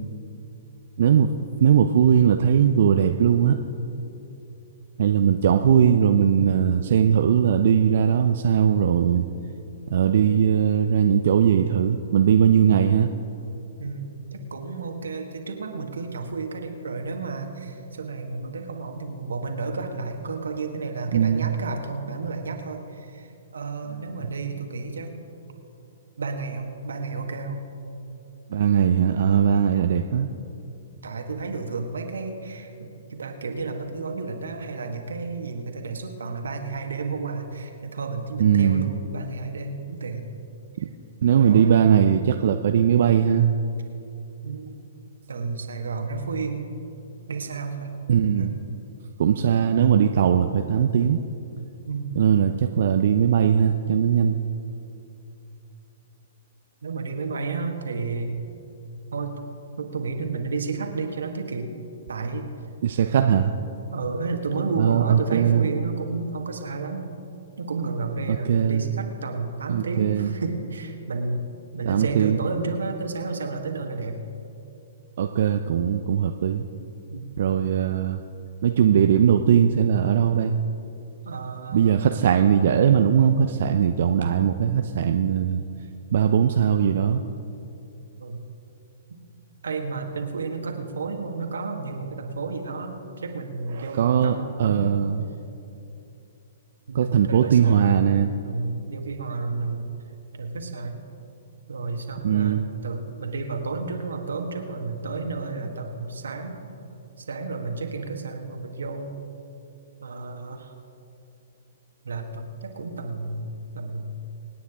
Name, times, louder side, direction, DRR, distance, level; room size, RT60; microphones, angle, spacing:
voice 1, 1.0-1.3 1.6-3.6 5.0-9.3 9.9-13.1 21.1-21.5 28.5-30.3 38.4-38.9 40.8-40.9 41.2-43.5 48.1-48.6 49.2-51.2 52.2-54.4 62.8-63.5 64.8-65.6 68.3-68.9 69.7-70.3 71.9-72.4 75.2-76.6 77.4-78.2 78.6-80.5 81.7-85.6 86.1-87.2 93.7-95.2 96.9-98.3 102.2-102.7, right 8 dB, 55° right, 6 dB, 0.6 m, -20 dB
voice 2, 13.8-25.3 26.2-27.6 31.0-40.3 41.4-41.8 44.4-44.8 45.3-46.7 47.3-48.5 51.9-52.2 56.8-58.4 59.1-59.4 59.8-61.8 62.1-62.5 63.9-67.1 67.6-71.4 71.7-74.1 77.1-77.3 81.2-82.0 88.2-88.4 89.6-95.0 96.9-97.9 98.4-99.9 100.3-101.0 101.7-106.6 107.2-109.1 110.0-110.7 112.0-114.2, right 4 dB, 70° right, 3 dB, 1.7 m, -31 dB
26.0 x 9.4 x 3.7 m, 2.7 s
figure-of-eight pair, 115°, 0 cm